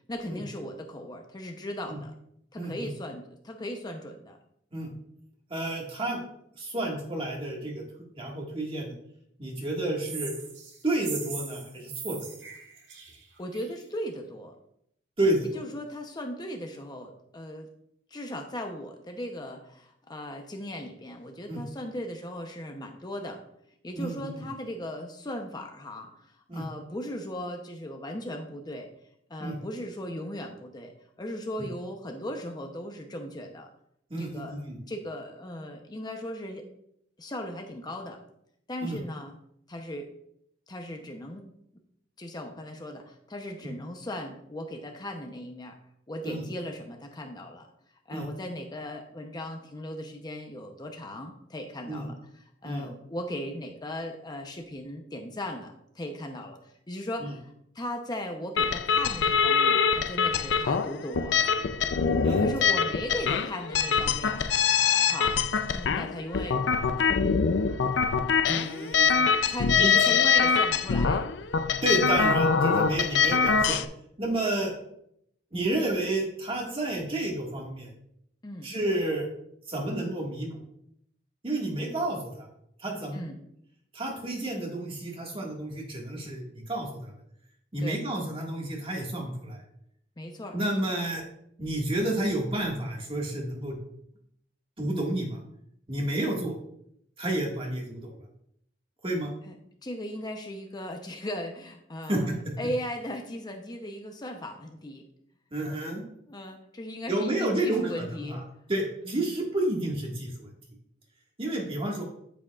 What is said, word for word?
那肯定是我的口味儿，他是知道的，他可以嗯嗯算他可以算准的。嗯，呃，他算出来的这个推然后推荐的，你觉得是对的多呢，还是错的多？我觉得是对的多。对的多，也就是说他算对的时候，呃，至少在我的这个，呃，经验里边，我觉得他嗯算对的时候是蛮多的。也就是说他嗯的这个算法儿哈，呃，嗯不是说就是完全不对，呃，不嗯是说永远不对，而是说嗯有很多时候都是正确的。嗯这个嗯这个，呃，应该说是效率还挺高的。但是嗯呢，它是它是只能就像我刚才说的，它是只能算我给他看的那一面儿，我点击嗯了什么，他看到了。呃，我嗯在哪个文章停留的时间有多长，他也看到了。嗯呃，嗯我给哪个呃视频点赞了，他也看到了。也就是说，嗯他在我给他看的那方面，他真的是他读懂我了。可是我没给他看的那方面，哈，嗯，那他永远也他继他永远也续。算不出来。对，当然说就是说没你没有改错。那么你认为他在这个方面嗯是怎么能够弥补？因为你没告诉他，他怎么嗯，他推荐的东西，他算的东西只能是你告诉他的，你没对，告诉他东西，他也算不出来。没错儿。那么你觉得他有办法说是能够读懂你吗？你没有做，他也把你读懂了，会吗？呃，这个应该是一个这个呃 A I 的计算机的一个算法问题。嗯哼。嗯，这是应该是有没一个技有这种术问题。可能啊？对，其嗯实不一定是技术问题，因为比方说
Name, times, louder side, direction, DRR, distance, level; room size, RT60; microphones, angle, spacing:
voice 1, 0.1-2.1 2.5-4.4 13.4-14.5 15.4-17.7 18.1-23.4 23.8-28.9 29.3-30.9 31.2-33.7 34.2-34.6 34.9-36.6 37.2-38.2 38.7-39.3 39.7-40.1 40.7-41.4 42.2-45.8 46.1-47.7 48.1-61.5 62.4-64.5 65.1-65.4 65.7-66.9 69.5-71.3 78.4-78.7 83.1-83.4 87.8-88.0 90.2-90.6 99.4-99.5 99.8-105.0 106.3-108.4 109.0-109.2, left 1 dB, 25° left, 3 dB, 0.7 m, -37 dB
voice 2, 2.6-2.9 4.7-4.9 5.5-6.2 6.6-7.9 8.2-8.9 9.4-10.3 10.8-12.4 15.2-15.6 21.5-21.6 24.0-24.3 26.5-26.7 29.4-29.6 31.6-31.7 34.1-34.8 38.8-39.0 43.6-43.7 46.2-46.5 48.1-48.3 51.9-52.1 52.6-52.9 57.2-57.4 62.2-62.4 68.5-69.2 69.8-70.1 71.8-73.8 74.2-74.7 75.5-77.9 78.6-79.3 79.7-80.6 81.4-82.5 82.8-83.2 83.9-87.1 87.7-89.6 90.5-91.2 91.6-93.8 94.8-95.4 95.9-96.5 97.2-98.1 99.0-99.3 102.1-102.3 105.5-106.0 107.1-108.4 108.7-110.5 111.4-112.0, right 1 dB, 30° right, 0 dB, 1.8 m, -30 dB
sound 1, 10.0-13.8, right 5 dB, 80° right, 1.7 m, -40 dB
sound 2, 58.6-73.9, left 5 dB, 70° left, 0.5 m, -24 dB
9.1 x 8.7 x 2.4 m, 0.74 s
head